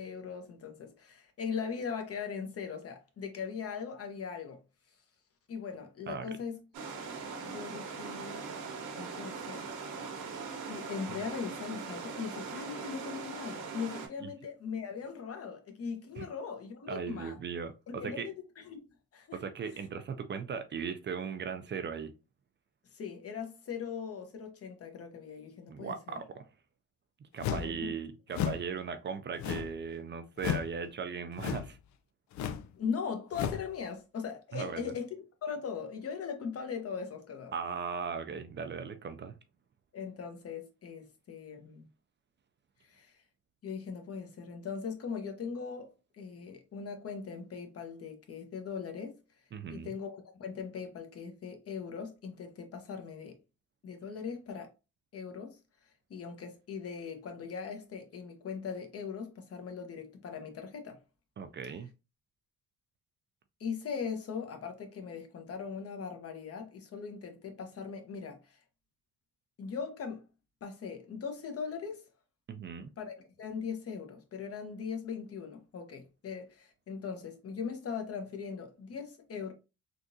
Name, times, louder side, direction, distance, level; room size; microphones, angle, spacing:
voice 1, 0.0-4.6 5.5-6.6 7.4-8.5 8.9-9.7 10.7-17.4 17.9-19.4 22.9-26.2 27.5-27.9 32.7-37.5 39.9-41.9 42.8-43.2 43.6-49.2 49.7-53.4 53.8-54.7 55.1-55.6 56.1-61.0 63.6-68.6 69.6-70.2 70.6-72.0 73.0-79.5, left 6 dB, 50° left, 0.9 m, -40 dB
sound 1, 6.7-14.1, right 5 dB, 90° right, 1.0 m, -41 dB
voice 2, 16.9-18.3 19.3-22.1 25.7-26.4 27.3-31.8 34.5-34.9 37.5-39.3 49.5-49.9 61.4-61.9 72.5-72.9, right 6 dB, 40° right, 0.4 m, -38 dB
sound 2, 27.4-27.8 28.3-28.7 29.4-29.8 30.4-30.7 31.4-31.8 32.3-32.7 33.3-33.7, left 9 dB, 70° left, 0.5 m, -34 dB
3.6 x 2.5 x 2.6 m
cardioid pair, 90°, 30 cm